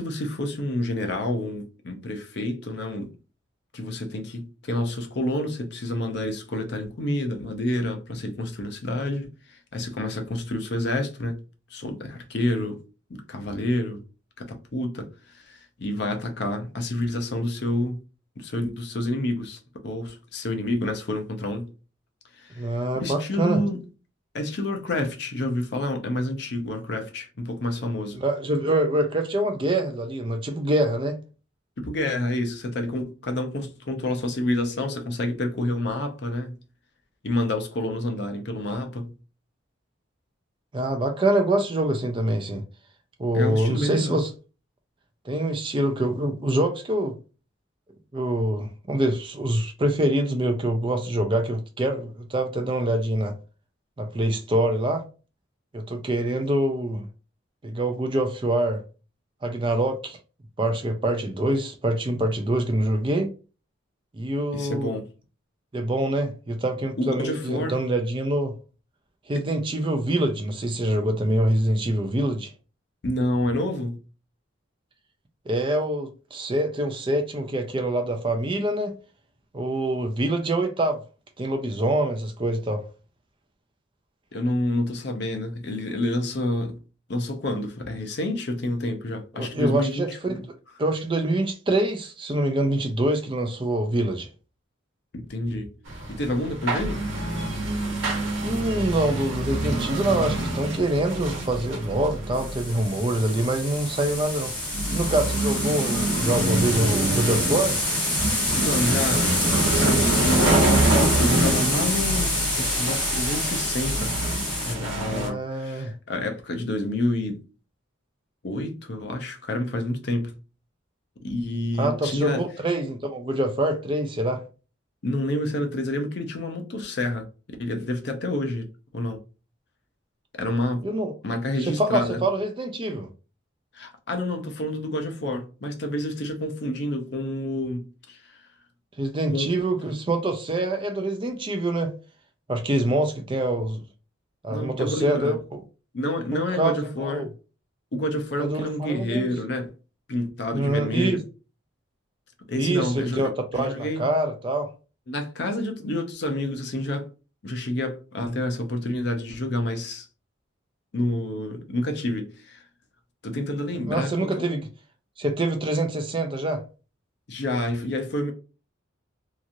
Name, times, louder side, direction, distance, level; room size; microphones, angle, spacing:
voice 1, 0.0-3.1 3.7-11.4 11.7-12.8 13.1-14.0 14.4-18.0 18.4-21.7 22.4-22.7 23.0-23.8 24.3-28.2 31.8-36.6 37.2-39.1 43.3-44.2 64.5-65.0 67.0-67.8 73.0-74.0 84.3-86.8 87.1-90.4 95.1-95.7 96.1-97.0 108.5-114.1 114.6-117.4 118.4-120.3 121.2-122.4 125.0-127.3 127.6-129.2 130.4-130.8 131.2-132.2 133.7-138.4 139.3-139.5 144.5-145.4 145.9-147.3 147.9-149.7 150.1-151.2 152.5-154.1 155.1-157.1 157.4-160.1 160.9-162.6 163.2-164.5 167.3-168.3, left 1 dB, 55° left, 0.6 m, -28 dB
voice 2, 22.6-23.6 28.1-31.2 40.7-42.6 43.2-44.3 45.3-47.2 48.1-53.4 54.0-55.0 55.7-57.1 57.6-58.8 59.4-60.2 60.6-63.3 64.1-65.0 65.7-68.5 69.3-72.5 75.5-79.0 79.5-81.0 81.4-82.8 89.4-90.4 90.8-94.3 98.4-104.5 104.9-107.8 115.1-115.9 121.8-124.4 130.8-131.1 131.6-133.1 139.0-141.9 142.5-143.8 144.4-145.6 146.3-147.3 148.4-149.3 150.5-151.2 152.6-154.7 163.9-164.7 165.2-166.6, right 1 dB, 25° right, 0.4 m, -25 dB
sound 1, 95.9-115.3, right 2 dB, 80° right, 1.0 m, -26 dB
sound 2, 102.3-114.7, left 1 dB, 5° left, 1.0 m, -27 dB
2.9 x 2.5 x 2.5 m
head